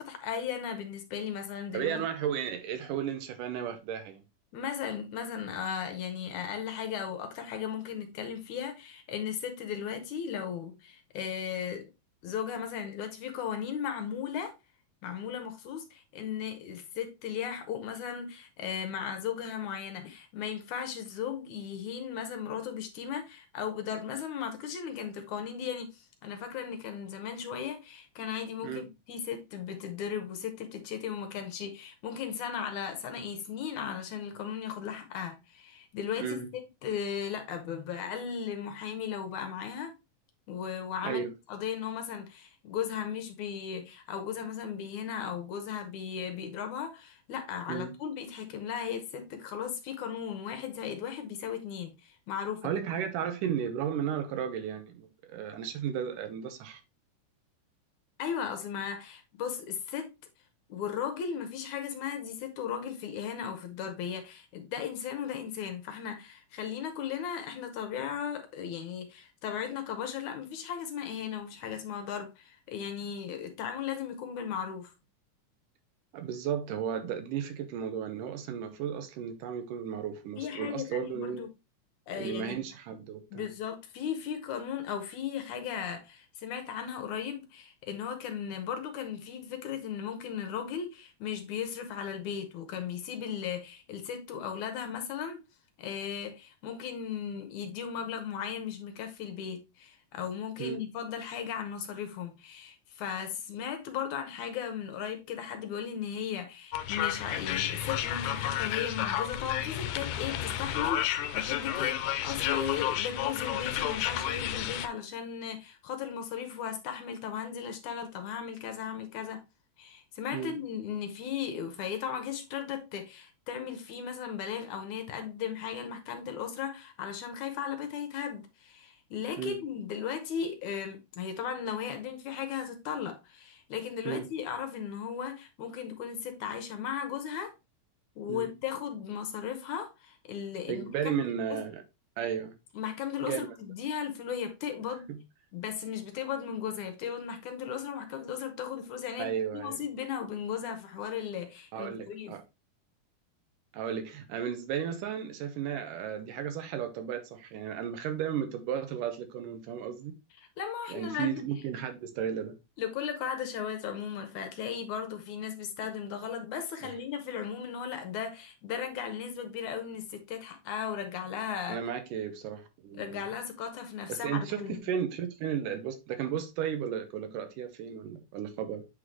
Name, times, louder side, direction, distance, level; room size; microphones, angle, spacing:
voice 1, 0.0-2.0 4.5-11.9 12.2-14.5 15.0-36.4 36.8-39.9 40.5-52.7 58.2-60.1 60.7-74.9 80.4-81.5 82.1-82.7 83.3-95.4 95.8-119.4 119.8-137.5 138.2-141.2 141.5-141.6 142.7-145.1 145.5-152.4 160.6-161.4 162.8-171.8 173.0-174.8, left 8 dB, 75° left, 2.2 m, -36 dB
voice 2, 1.7-4.2 28.6-28.9 36.2-36.5 41.0-41.3 47.7-47.9 52.6-56.8 76.1-81.4 82.1-83.5 100.6-100.8 120.3-120.6 129.4-129.6 134.1-134.3 138.3-138.5 140.7-141.8 142.2-142.5 143.2-143.6 145.1-145.2 149.2-149.8 151.7-152.4 153.7-160.2 160.9-162.6 166.8-167.0 171.7-173.2 174.1-178.9, right 8 dB, 80° right, 2.4 m, -34 dB
sound 1, 106.7-114.9, left 12 dB, 90° left, 2.2 m, -31 dB
8.3 x 3.8 x 3.1 m
omnidirectional pair, 3.8 m